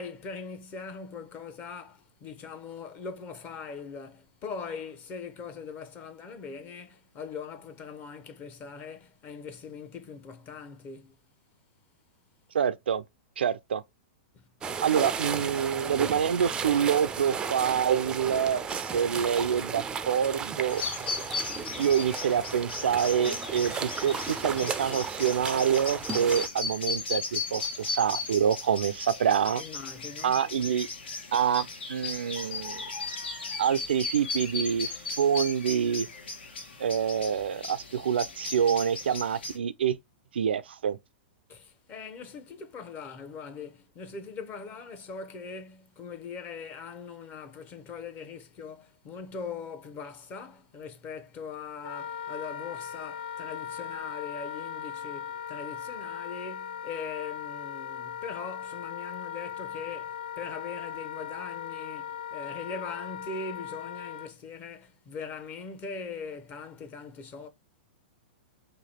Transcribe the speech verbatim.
per iniziare un qualcosa, diciamo, low profile, poi se le cose dovessero andare bene, allora potremmo anche pensare a investimenti più importanti. Certo, certo. Allora, mh, rimanendo sul low profile delle io trasporto, io inizierei a pensare eh, più, più al mercato azionario, che al momento è piuttosto saturo, come saprà, a, i, a mh, altri tipi di fondi eh, a speculazione chiamati E T F. Eh, ne ho sentito parlare, guardi, ne ho sentito parlare, so che, come dire, hanno una percentuale di rischio molto più bassa rispetto a, alla borsa tradizionale, agli indici tradizionali, ehm, però insomma mi hanno detto che per avere dei guadagni eh, rilevanti bisogna investire veramente tanti tanti soldi.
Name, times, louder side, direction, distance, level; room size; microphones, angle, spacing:
voice 1, 0.0-11.1 14.3-14.4 29.6-30.4 41.5-67.5, left 5 dB, 30° left, 0.7 m, -41 dB
voice 2, 12.5-13.0 13.4-13.8 14.8-20.8 21.8-29.6 30.2-30.9 31.3-32.9 33.6-36.1 36.8-40.0 40.3-41.0, right 8 dB, 85° right, 0.3 m, -26 dB
sound 1, 14.6-26.5, right 6 dB, 15° right, 0.3 m, -34 dB
sound 2, 20.7-39.6, left 4 dB, 85° left, 1.1 m, -37 dB
Wind instrument woodwind instrument, 51.8-64.3, left 9 dB, 65° left, 0.5 m, -38 dB
3.0 x 2.4 x 4.1 m
hypercardioid pair, 130°, 6 cm